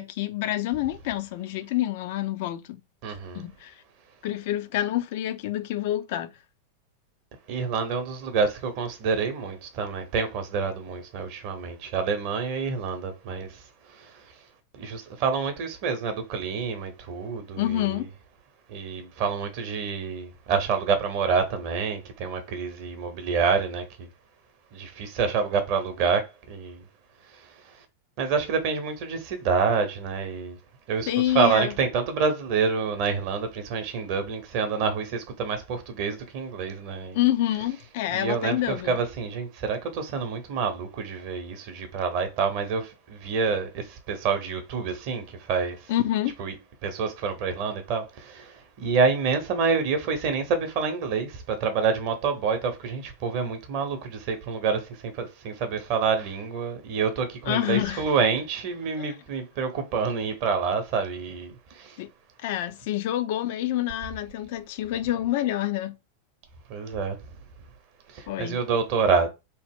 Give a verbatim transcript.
Aqui, Brasil não nem pensa, de jeito nenhum, lá não volto. Uhum. Prefiro ficar num frio aqui do que voltar. Irlanda é um dos lugares que eu considerei muito também. Tenho considerado muito, né, ultimamente. Alemanha e Irlanda, mas... Just... Falam muito isso mesmo, né, do clima e tudo. Uhum. E... e falam muito de achar lugar pra morar também, que tem uma crise imobiliária, né, que é difícil achar lugar pra alugar. E... Mas acho que depende muito de cidade, né, e... Eu escuto Sim, falarem é. que tem tanto brasileiro na Irlanda, principalmente em Dublin, que você anda na rua e você escuta mais português do que inglês, né? E, uhum. é, e eu lembro que eu ficava assim, gente, será que eu tô sendo muito maluco de ver isso, de ir pra lá e tal? Mas eu via esse pessoal de YouTube, assim, que faz, uhum. tipo, pessoas que foram pra Irlanda e tal. E a imensa maioria foi sem nem saber falar inglês, pra trabalhar de motoboy e tal. Eu fico, gente, o povo é muito maluco de sair pra um lugar assim sem, sem saber falar a língua. E eu tô aqui com uhum. inglês fluente, me, me, me preocupando em ir pra lá, sabe? E... É, se jogou mesmo na, na tentativa de algo melhor, né? Pois é. Foi. Mas e o doutorado?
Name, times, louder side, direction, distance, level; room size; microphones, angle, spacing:
voice 1, 0.0-2.8 3.3-3.7 4.2-6.4 17.6-18.1 31.1-31.7 37.1-39.0 45.9-46.4 57.5-58.1 59.0-59.1 62.0-62.1 62.4-66.0 68.3-68.7, left 13 dB, 50° left, 0.4 m, -27 dB
voice 2, 3.0-3.4 7.5-13.6 14.0-14.1 14.7-18.0 18.7-24.1 24.7-26.8 28.2-30.6 30.9-37.2 38.1-45.9 46.4-46.5 46.8-62.0 66.7-67.2 68.1-69.3, right 5 dB, 45° right, 0.7 m, -27 dB
2.8 x 2.0 x 3.5 m
figure-of-eight pair, 90°, 0 cm